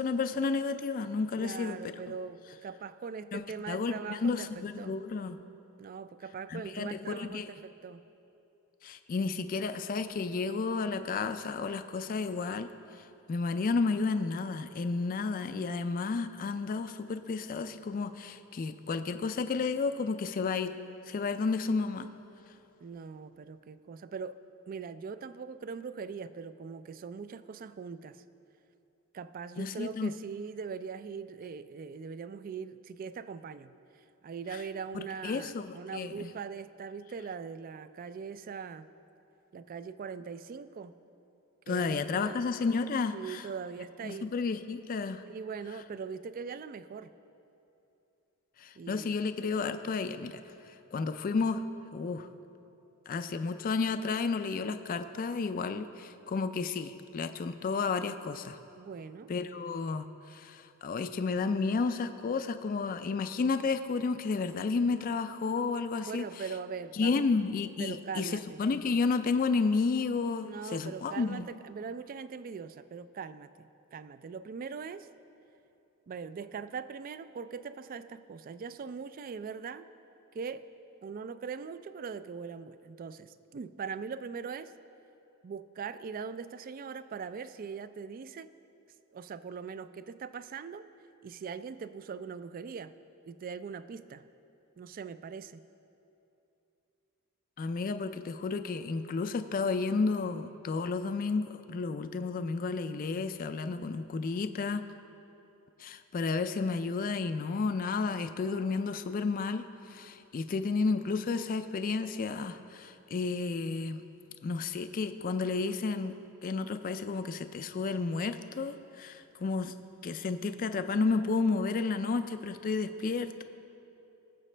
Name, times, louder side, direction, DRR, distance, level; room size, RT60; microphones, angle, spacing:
voice 1, 0.0-1.9 3.3-3.4 3.7-5.4 6.5-7.5 8.8-20.7 21.1-22.1 29.6-30.1 34.5-34.6 34.9-36.3 41.7-43.5 44.0-45.2 48.6-51.6 51.9-52.3 53.1-58.6 59.3-66.3 66.9-71.5 97.6-104.8 105.8-114.0 114.4-116.1 116.4-119.7 120.0-123.4, left 4 dB, 40° left, 10 dB, 0.3 m, -32 dB
voice 2, 1.4-4.9 5.8-8.0 22.8-24.4 24.7-28.2 29.1-38.9 39.5-40.9 41.7-42.4 43.1-44.3 45.3-47.1 48.8-49.2 58.8-59.3 66.0-67.2 67.8-68.6 70.4-75.1 76.1-79.9 80.3-80.7 81.0-84.7 85.4-88.5 89.1-90.9 91.2-92.9 93.2-94.3 94.8-95.6, right 6 dB, 40° right, 14 dB, 0.3 m, -41 dB
20.5 x 7.4 x 3.3 m, 2.9 s
head